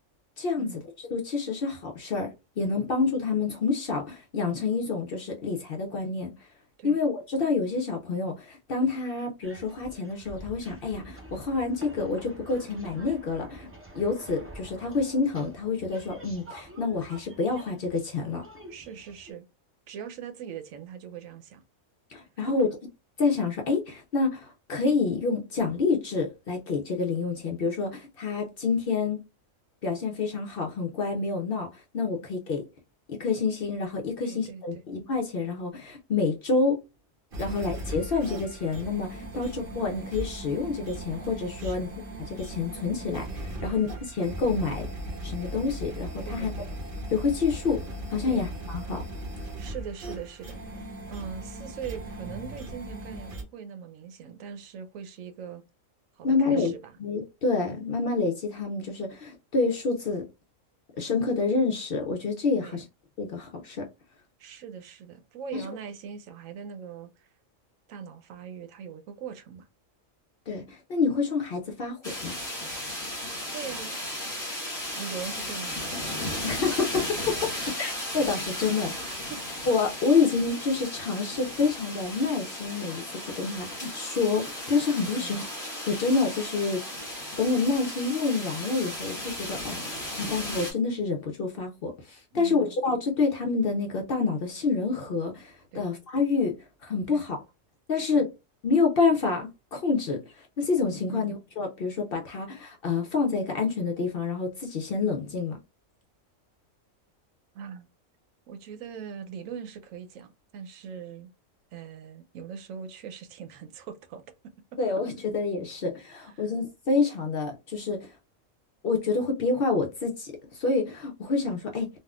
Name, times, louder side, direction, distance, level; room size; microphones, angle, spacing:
voice 1, 0.4-0.7 1.0-6.3 6.8-13.7 13.9-18.4 22.1-22.7 23.2-29.2 29.8-32.6 33.1-36.8 37.4-41.9 42.3-43.9 44.1-44.9 45.2-46.5 47.1-47.8 48.1-49.0 56.2-56.7 57.0-60.3 61.0-62.8 63.2-63.9 65.5-65.6 70.5-72.3 76.4-76.8 77.8-78.9 79.7-85.4 85.9-86.8 87.4-89.8 90.2-96.6 96.8-97.4 97.9-98.3 98.6-100.2 100.6-105.6 114.8-118.1 118.8-121.9, left 4 dB, 60° left, 0.6 m, -28 dB
sound 1, 9.4-19.3, right 1 dB, 20° right, 0.4 m, -47 dB
voice 2, 18.7-19.5 19.9-21.6 22.5-22.6 34.2-34.8 37.4-37.7 39.3-39.5 41.6-41.9 43.6-43.8 46.2-46.7 48.2-48.4 49.6-55.6 56.2-57.0 62.6-62.8 64.4-67.3 67.9-69.7 73.5-74.0 74.9-76.5 77.0-77.1 79.1-79.7 85.1-85.4 92.3-92.7 95.7-95.9 97.1-97.2 97.9-98.3 101.1-101.3 107.5-107.9 108.5-111.3 111.7-114.2 114.7-114.8 116.2-116.5, right 7 dB, 80° right, 1.0 m, -41 dB
sound 2, 37.3-53.4, right 1 dB, 45° right, 0.9 m, -38 dB
sound 3, 72.0-90.7, left 1 dB, 15° left, 1.4 m, -35 dB
3.6 x 2.3 x 2.3 m
omnidirectional pair, 1.4 m